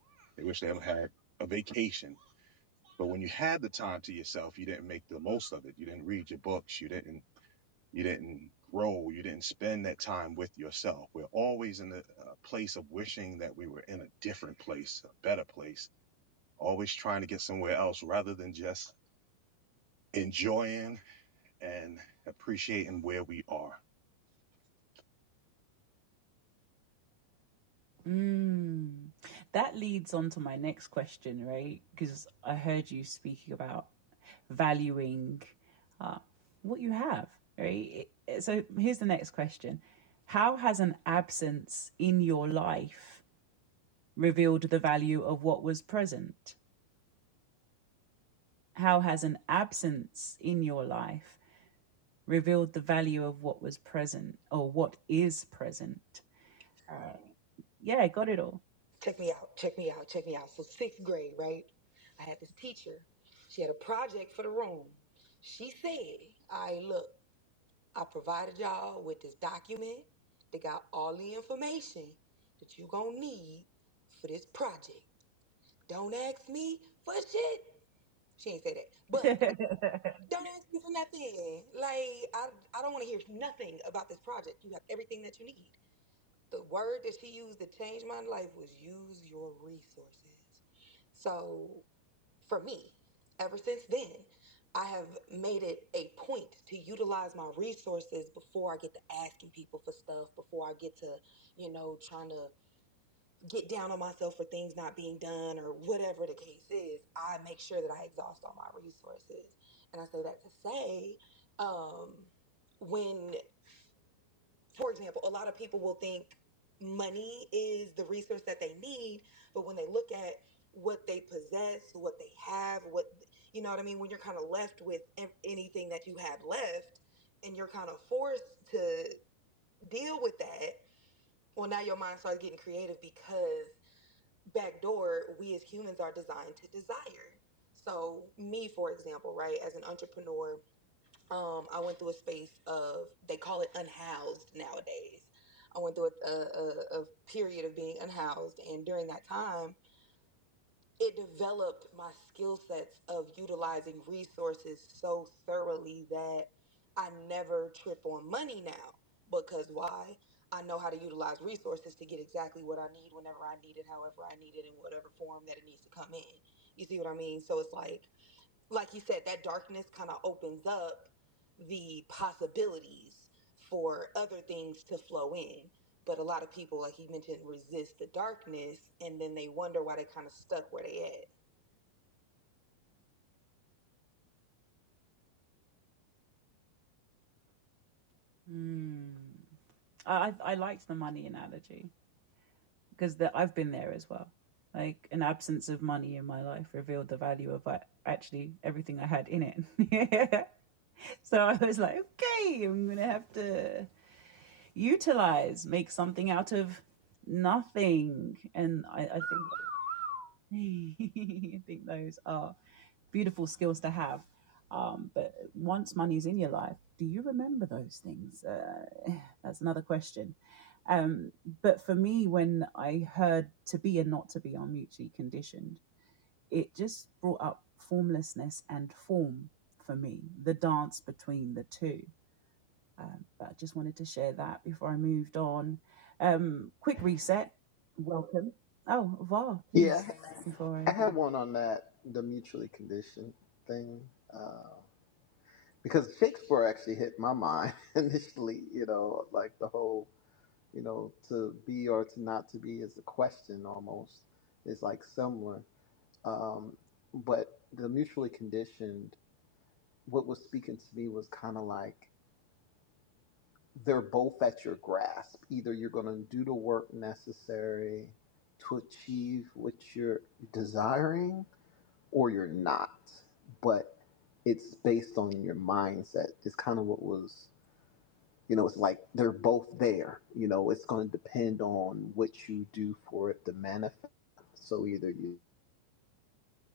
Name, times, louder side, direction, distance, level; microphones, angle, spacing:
voice 1, 0.4-1.1 1.4-2.2 2.9-7.2 7.9-15.9 16.6-18.9 20.1-21.2 21.6-22.1 22.4-23.8, right 6 dB, 70° right, 5.2 m, -36 dB
voice 2, 28.1-33.8 34.2-35.5 36.0-36.2 36.6-37.3 37.6-39.9 40.3-43.2 44.2-46.5 48.8-51.3 52.3-55.9 56.5-56.6 56.9-57.3 57.8-58.6 79.2-80.3 188.5-189.3 190.1-191.8 193.0-194.3 194.7-200.5 201.0-206.8 207.3-209.4 210.5-214.2 214.7-225.8 226.5-229.5 229.9-231.0 231.3-232.0 233.0-237.5 238.0-238.5 238.9-239.9 240.5-240.9, right 9 dB, 55° right, 2.7 m, -33 dB
voice 3, 59.0-61.7 62.0-63.0 63.3-67.2 67.9-70.1 70.5-72.2 72.7-73.7 74.1-75.0 75.9-77.8 78.4-79.3 80.3-85.7 86.5-90.4 90.8-91.8 92.5-92.9 93.4-102.5 103.4-112.3 112.8-113.9 114.7-116.3 116.8-120.4 120.7-126.9 127.4-129.2 129.8-130.8 131.6-133.7 134.5-137.4 137.9-140.6 141.3-149.8 151.0-156.5 157.0-159.0 159.3-160.2 160.5-166.4 166.8-168.5 168.7-171.1 171.6-173.2 173.6-175.7 176.1-181.3 209.2-210.3, right 2 dB, 20° right, 7.1 m, -39 dB
voice 4, 239.7-243.3 243.7-244.8 245.5-250.0 250.7-254.2 254.7-255.6 256.2-256.8 257.1-259.1 260.1-261.9 263.9-268.1 268.6-271.5 272.1-273.2 273.6-273.9 274.5-277.5 278.5-283.9 284.6-285.4, left 8 dB, 65° left, 1.9 m, -33 dB
omnidirectional pair, 4.9 m